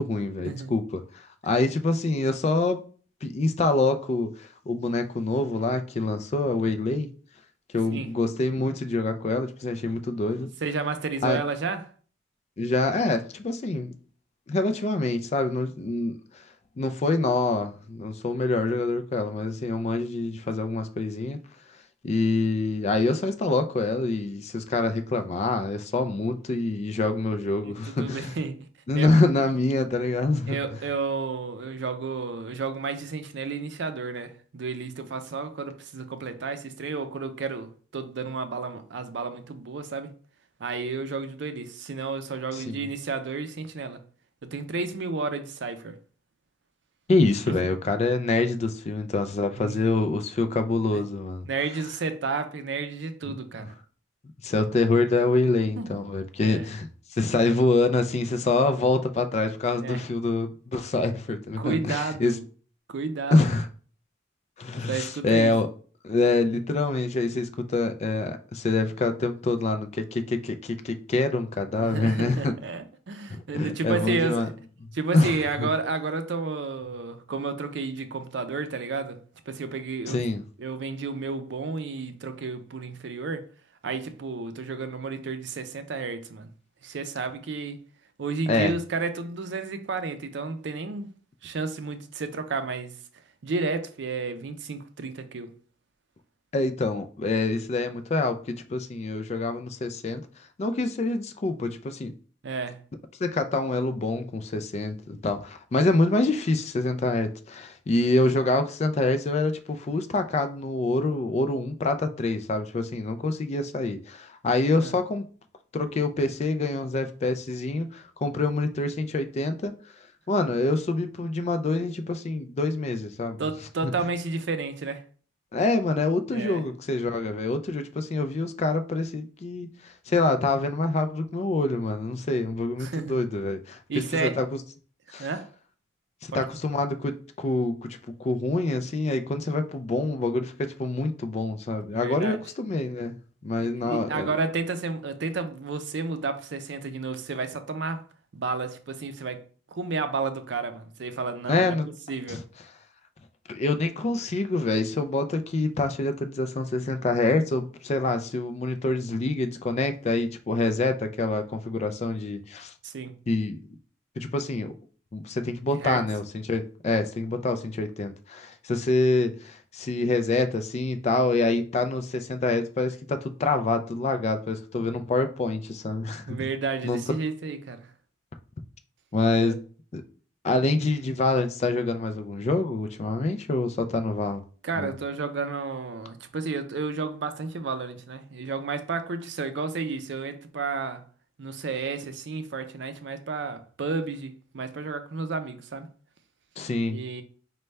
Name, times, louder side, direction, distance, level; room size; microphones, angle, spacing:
voice 1, 0.0-2.8 3.2-7.1 7.7-10.5 11.2-11.4 12.6-13.9 14.5-16.2 16.8-21.4 22.0-28.3 28.9-30.6 42.5-42.9 47.1-51.5 54.4-62.3 63.3-63.7 64.6-65.7 66.0-72.5 73.3-74.5 75.1-75.7 80.1-80.4 88.5-88.7 96.5-100.3 100.6-102.1 103.2-115.3 115.7-119.7 120.3-123.4 125.5-133.8 134.2-134.5 135.1-135.3 136.2-143.1 143.4-144.3 151.5-151.9 152.3-152.4 153.5-162.7 163.3-163.6 164.2-164.7 165.1-176.4 176.8-177.0 179.1-179.5 179.9-180.0 180.4-184.4 184.8-184.9 196.6-197.0, left 2 dB, 35° left, 0.3 m, -26 dB
voice 2, 10.6-11.9 27.6-28.7 29.0-29.1 30.5-40.1 40.6-44.0 44.4-46.0 47.5-47.6 49.6-49.8 50.8-51.0 51.5-53.7 55.8-56.1 56.4-56.7 59.8-60.0 61.6-62.4 62.9-63.4 64.9-65.5 71.7-74.5 74.9-80.2 80.6-83.5 83.8-86.5 86.8-87.8 88.2-91.1 91.4-93.0 93.4-95.5 102.4-102.8 114.8-114.9 123.4-125.0 126.3-126.6 132.8-133.2 133.9-134.4 135.2-135.5 136.3-136.5 141.9-142.4 143.7-148.0 148.3-149.4 149.7-151.8 152.1-152.4 162.8-163.1 165.8-166.0 176.3-177.9 179.3-179.6 184.6-191.0 191.4-195.9 196.9-197.2, right 4 dB, 65° right, 0.5 m, -31 dB
5.2 x 2.2 x 3.2 m
head